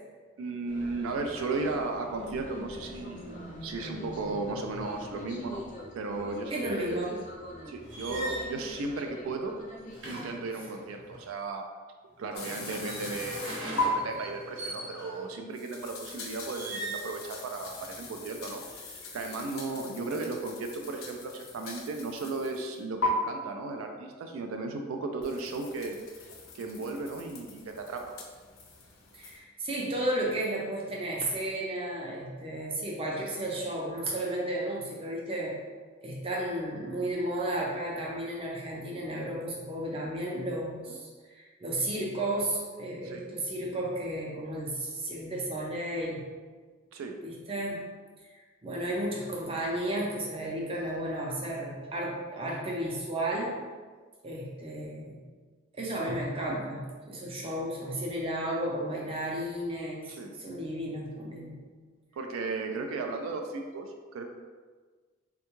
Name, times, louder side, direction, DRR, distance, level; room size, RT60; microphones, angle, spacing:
voice 1, 0.4-5.6 5.9-7.1 7.7-9.5 10.0-11.6 12.2-26.0 26.5-28.2 40.9-41.0 43.0-43.3 46.9-47.2 60.1-60.3 62.1-64.3, right 3 dB, 85° right, 4 dB, 0.3 m, -35 dB
sound 1, 0.7-10.3, equal, 40° left, 0.5 m, -44 dB
voice 2, 6.5-7.2 29.1-35.6 36.0-46.2 47.2-47.9 48.2-53.6 54.2-55.2 55.7-60.1 60.4-61.6, right 1 dB, 25° right, -3 dB, 0.5 m, -33 dB
sound 2, 7.8-8.5 9.9-11.2 12.2-15.2 16.5-17.1 17.6-18.1, right 1 dB, 60° right, 0.8 m, -40 dB
Hot oil in pan, 12.3-13.8 15.5-22.8 23.0-23.1 25.2-29.4, left 4 dB, 90° left, 0.5 m, -40 dB
3.5 x 2.2 x 2.9 m, 1.5 s
head